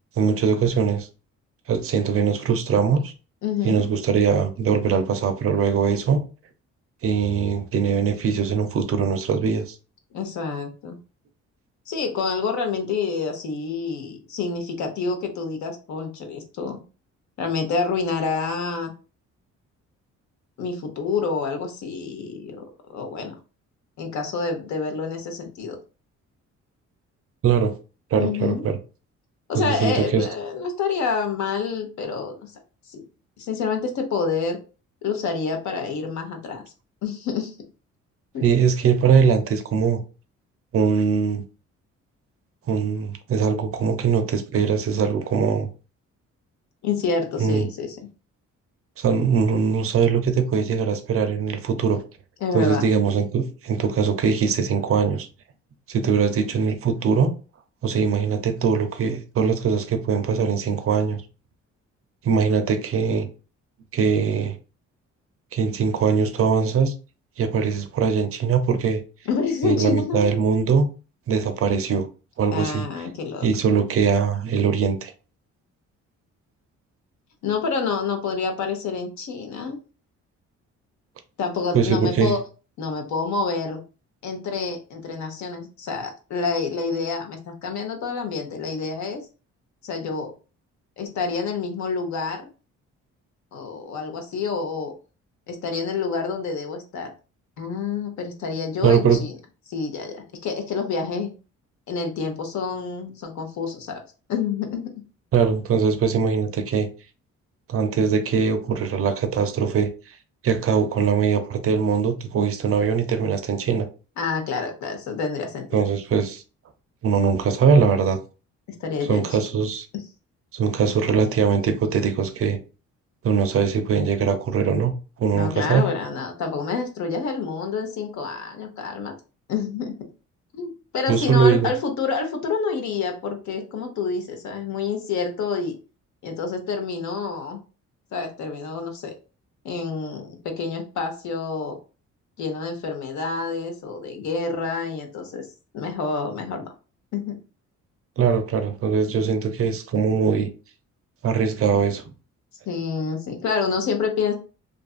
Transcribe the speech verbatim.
En muchas ocasiones eh, siento que nos frustramos y Ujú. nos gustaría devolver al pasado, pero luego eso eh, tiene beneficios en un futuro en nuestras vidas. Exacto. Sí, con algo realmente así significativo que tú digas, concha, esto realmente arruinará mi futuro o algo así, o, o bueno, en caso de, de verlo en ese sentido. Claro, claro, claro, Ujú. claro. O Entonces sea, siento eh, que esto, eh, no estaría mal, pero no sé, sí, sinceramente este poder lo usaría para ir más atrás. y es que ir para adelante es como un, un, es algo como que no te esperas, es algo como, Incierto, sí, mm, sí, sí, o sea, no, no sabes lo que te puede llegar a esperar en el futuro. es Entonces, verdad. digamos, en tu, en tu caso que dijiste cinco años, si te hubieras dicho en el futuro, o sea, imagínate todo lo que, todas las cosas que pueden pasar en cinco años. Imagínate que, que, que en cinco años tú avanzas y apareces por allá en China porque Apareció en eh, la China mitad del también. mundo desapareció o algo así Ah, qué y loco. solo queda el oriente. No, pero no, no podría aparecer en China. Tampoco, Pues sí, no me porque, puedo, no me puedo mover entre, entre naciones. O sea, la, la idea, me estás cambiando todo el ambiente. La idea es, o sea, yo estaría en el mismo lugar o, algo así, o, o estaría en el lugar donde debo estar. Ah, pero estaría yo claro, en pero, China. Sí, ya, ya. Es que, es que los viajes en el tiempo son, son confusos, ¿sabes? claro, entonces pues imagínate que antes de que ocurriera la catástrofe y acabó con la media parte del mundo, tú cogiste un avión y terminaste en China. Ah, claro, claro, eso tendría sentido. Entonces, pues, uno nunca sabe, la verdad. Estaría yo Son en China. casos, son casos relativamente hipotéticos que uno no sabe si pueden llegar a ocurrir o no. Uno No, nunca claro, sabe. pero no, tampoco me destruyas el mundo en cinco años, cálmate. Pero Yo si no, solo al, al digo, futuro, al futuro no iría, porque es como tú dices, ¿sabes? Muy incierto y, y entonces terminó, ¿sabes? Terminó, no sé, en un pequeño espacio lleno de enfermedades o de guerra, y entonces mejor, mejor no. claro, claro. Entonces yo siento que es como muy arriesgado eso. Sí, sí, claro, uno siempre piensa.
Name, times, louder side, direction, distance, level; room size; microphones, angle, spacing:
voice 1, 0.2-1.1 1.7-3.1 3.6-6.2 7.0-9.8 27.4-27.7 28.1-28.8 29.5-30.3 38.4-40.0 40.7-41.4 42.7-45.7 47.4-47.7 49.0-52.0 52.5-55.3 55.9-57.3 57.8-61.2 62.2-63.3 63.9-64.6 65.5-66.9 67.4-69.0 69.6-70.9 71.3-72.1 72.4-72.9 73.4-75.1 81.7-82.3 98.8-99.2 105.3-106.9 107.7-109.9 110.4-113.9 115.7-116.4 117.0-118.2 119.1-119.9 120.5-122.6 123.2-124.9 125.2-125.9 131.1-131.7 148.2-150.5 151.2-152.0, right 6 dB, 50° right, 0.5 m, -21 dB
voice 2, 3.4-3.8 10.1-11.0 11.9-16.8 17.4-18.9 20.6-22.6 22.9-23.4 24.0-25.8 28.2-28.6 29.5-32.5 32.9-33.1 33.4-34.6 35.0-36.6 37.0-37.5 38.3-38.5 46.8-48.0 52.4-52.8 69.3-70.4 72.5-73.5 77.4-79.8 81.4-82.4 82.8-83.8 84.2-89.2 89.8-90.3 91.0-92.5 93.5-94.9 95.5-97.1 97.6-99.4 99.7-101.3 101.9-104.0 104.3-104.9 114.2-115.8 118.7-119.2 119.9-120.0 125.3-129.1 129.5-130.1 130.5-135.7 136.2-137.6 138.1-139.1 139.6-141.8 142.4-145.4 145.7-146.6 147.1-147.4 152.7-154.3, left 5 dB, 70° left, 0.8 m, -28 dB
2.6 x 2.5 x 2.4 m
cardioid pair, 90°, 30 cm